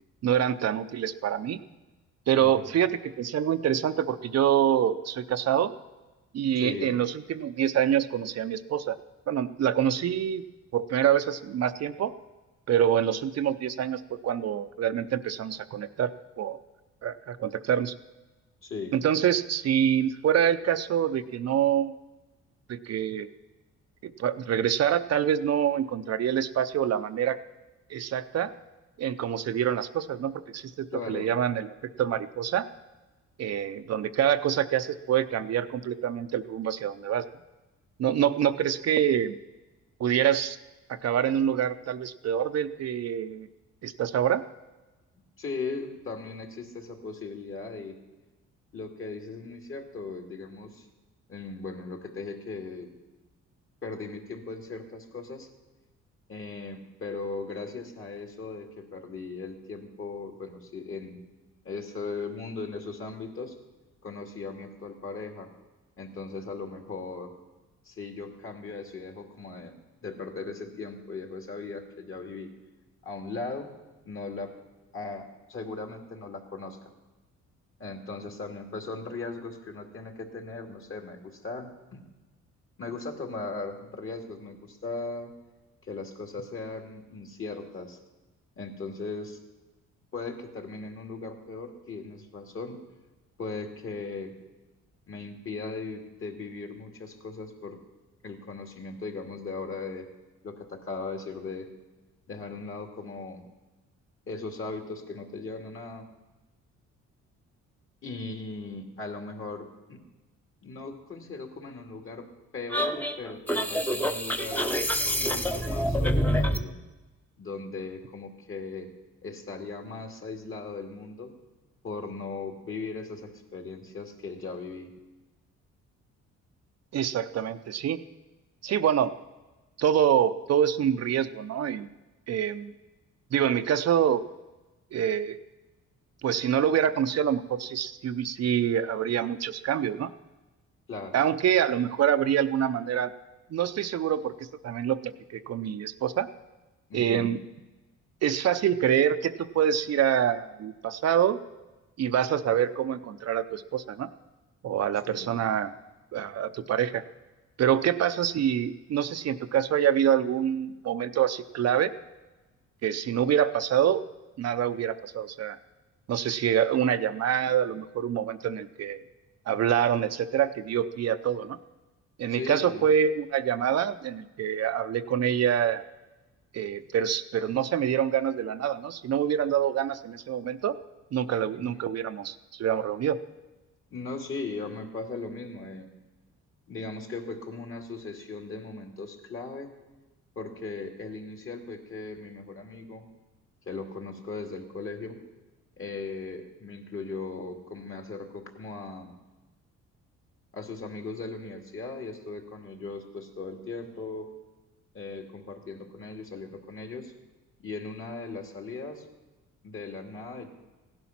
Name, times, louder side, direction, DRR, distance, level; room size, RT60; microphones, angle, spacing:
voice 1, 0.2-1.6 2.3-5.7 6.3-9.0 9.3-10.4 10.7-12.1 12.7-16.1 16.4-16.6 17.0-17.9 18.9-22.0 22.7-23.3 24.0-27.4 27.9-28.5 29.0-31.7 32.0-32.7 33.4-37.2 38.0-39.4 40.0-40.6 40.9-43.5 43.8-44.4 126.9-128.0 128.6-129.1 129.8-131.9 132.3-132.7 133.3-134.2 134.9-135.4 136.2-140.1 141.1-143.1 143.5-146.3 146.9-147.4 148.2-151.4 152.0-154.1 154.6-155.8 156.1-157.0 157.6-161.9 162.8-164.0 164.4-165.6 166.1-169.0 169.5-171.6 172.2-175.8 176.5-180.8 181.1-183.2, right 9 dB, 55° right, 10 dB, 0.7 m, -26 dB
voice 2, 6.6-7.0 18.6-18.9 30.9-31.3 45.4-48.0 48.7-50.9 51.3-52.9 53.8-55.5 56.3-61.2 61.6-63.6 64.0-65.5 66.0-67.3 67.8-69.7 70.0-72.5 73.0-73.7 74.0-74.5 74.9-75.2 75.5-76.8 77.8-82.0 82.8-85.3 85.8-88.0 88.6-89.4 90.1-92.8 93.4-94.3 95.1-97.8 98.2-100.1 100.4-101.7 102.3-103.5 104.3-106.0 108.0-110.0 110.6-112.3 112.5-114.7 115.2-116.8 117.4-118.9 119.2-121.3 121.8-124.9 140.9-141.2 146.9-147.3 155.0-155.3 172.3-172.8 181.6-181.9 183.9-185.9 186.7-189.7 190.4-193.0 193.7-195.2 195.8-199.1 200.5-204.3 204.9-207.1 207.6-209.1 209.6-210.5, left 3 dB, 45° left, 3 dB, 2.6 m, -38 dB
sound 1, 112.7-116.7, equal, 5° left, 0.9 m, -27 dB
16.0 x 11.5 x 6.0 m, 1.2 s
cardioid pair, 90°, 30 cm